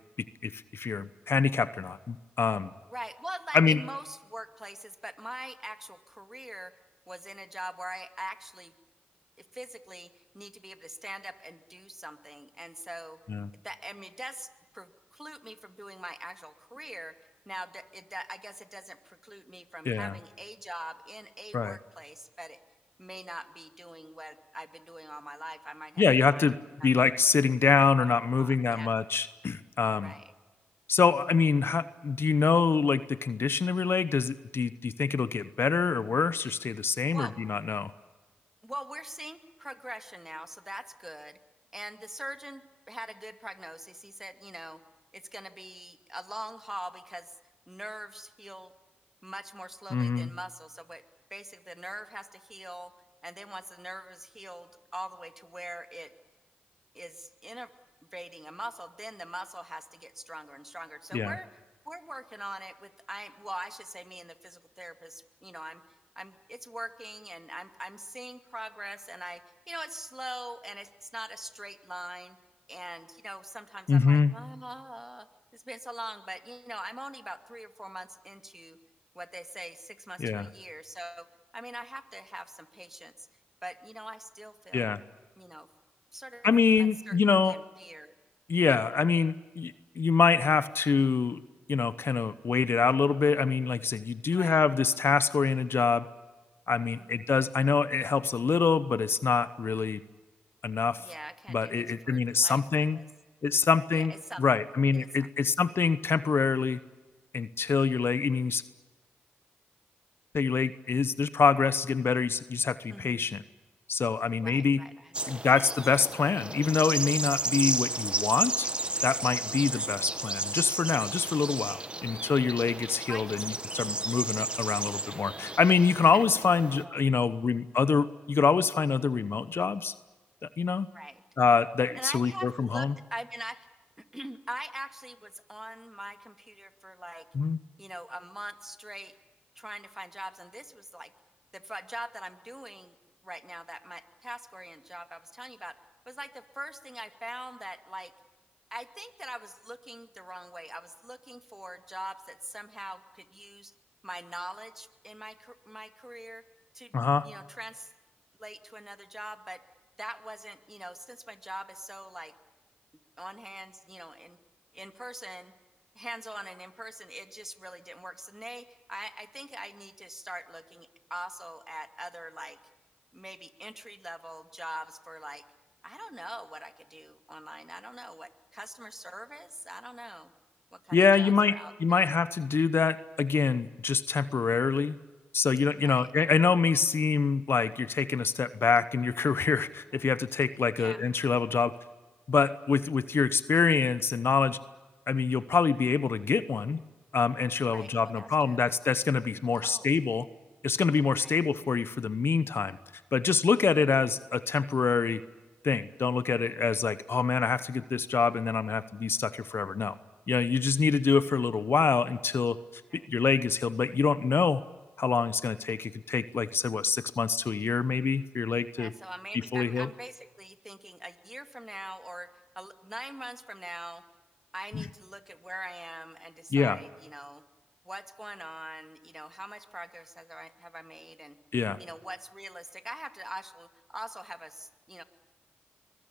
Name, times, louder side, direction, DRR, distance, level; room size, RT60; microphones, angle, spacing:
voice 1, 0.4-2.7 3.5-3.8 13.3-13.5 19.9-20.1 21.5-21.8 26.0-26.5 26.8-30.1 30.9-37.9 49.9-50.3 61.1-61.3 73.9-74.3 80.2-80.5 84.7-85.0 86.4-87.5 88.5-91.4 91.7-96.1 96.7-100.0 100.6-101.1 101.5-103.0 103.4-104.1 104.4-106.8 107.3-108.6 110.3-113.4 113.9-114.8 115.3-118.7 119.0-129.9 130.6-130.9 131.4-132.9 137.3-137.6 156.9-157.3 180.9-185.0 185.3-191.7 192.3-194.6 195.1-196.8 197.1-200.3 200.6-202.8 203.1-205.2 205.6-209.9 210.3-212.6 213.1-214.6 215.0-218.9 219.3-219.9 224.7-224.8 226.5-226.8 231.5-231.8, left 5 dB, 65° left, 15 dB, 0.9 m, -26 dB
voice 2, 2.9-6.7 7.1-8.7 9.4-13.2 13.5-14.5 14.7-22.6 23.0-26.0 26.3-26.9 28.0-29.0 30.0-30.3 37.1-37.4 38.6-41.4 41.7-44.8 45.1-47.4 47.7-48.7 49.2-51.0 51.3-52.9 53.2-56.1 56.9-57.7 58.1-61.6 61.9-65.8 66.2-72.4 72.7-75.3 75.5-78.8 79.1-81.3 81.5-83.1 83.6-84.9 85.4-85.7 86.1-86.5 86.8-88.1 94.3-94.6 97.0-97.1 101.0-102.6 102.9-103.1 103.9-104.4 104.9-105.3 112.9-113.3 114.4-115.3 119.7-120.0 122.8-123.4 126.1-126.2 126.8-127.2 130.9-131.2 131.9-133.7 134.1-137.3 137.8-139.1 139.6-141.1 141.5-143.0 143.2-145.8 146.1-148.1 148.7-153.7 154.0-156.4 156.7-157.0 157.2-157.9 158.4-159.6 160.0-162.3 163.2-164.4 164.7-165.5 165.9-172.6 173.1-175.4 175.8-180.3 180.7-182.1 185.8-186.1 189.9-190.1 190.8-191.0 197.7-198.6 199.4-199.9 201.1-201.4 212.9-213.1 218.8-224.0 224.5-227.4 227.8-231.4 231.8-235.0, equal, 10° right, 8 dB, 2.2 m, -43 dB
sound 1, 115.1-126.8, right 2 dB, 25° right, 1.4 m, -33 dB
23.0 x 20.5 x 8.8 m, 1.3 s
supercardioid pair, 40°, 4 cm